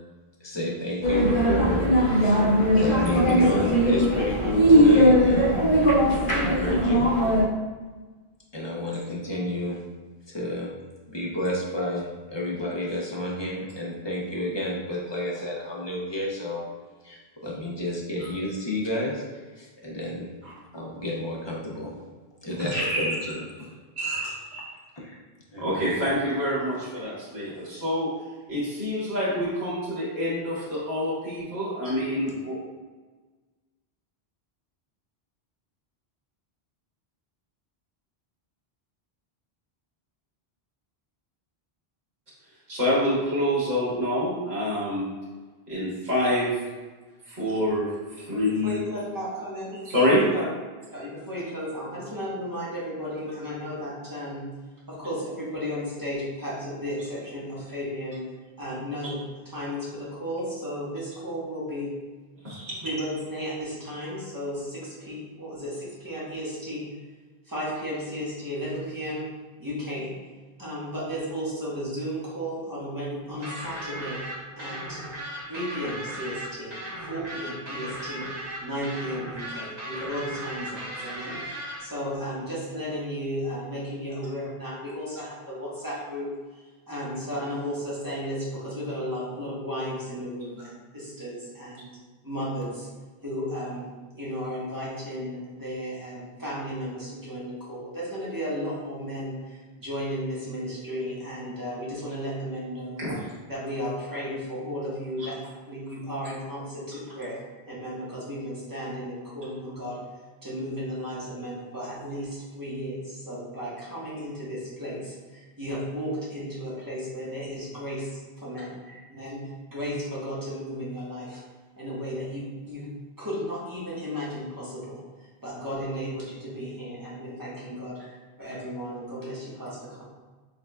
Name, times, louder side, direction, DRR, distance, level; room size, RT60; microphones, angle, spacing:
voice 1, 0.4-2.5 2.7-5.7 6.3-7.1 8.5-9.8 10.3-10.7 11.1-16.6 17.0-19.2 19.6-20.3 20.7-21.9 22.4-23.4 25.0-25.2 25.5-25.9, left 1 dB, 30° left, -3 dB, 0.6 m, -30 dB
sound 1, 1.0-7.4, equal, 55° left, 1.4 m, -19 dB
voice 2, 22.7-23.2 24.0-24.3 25.6-28.1 28.5-32.6 42.7-45.1 45.7-46.6 47.3-47.9 48.2-48.7 49.9-50.3 62.4-62.7 75.0-75.1 103.0-103.2, equal, 85° right, -8 dB, 1.8 m, -26 dB
voice 3, 48.6-50.0 50.3-50.5 50.9-54.6 54.9-58.3 58.6-62.0 62.8-66.9 67.4-69.3 69.6-70.1 70.6-74.2 74.6-75.0 75.5-78.3 78.6-86.6 86.9-91.9 92.2-92.9 93.2-103.0 103.5-105.4 105.7-107.4 107.7-110.0 110.4-118.7 119.1-121.4 121.8-122.9 123.2-130.0, equal, 20° right, -8 dB, 1.2 m, -34 dB
sound 2, 73.4-81.8, right 1 dB, 45° right, 1.0 m, -36 dB
4.9 x 3.5 x 2.3 m, 1.3 s
omnidirectional pair, 1.0 m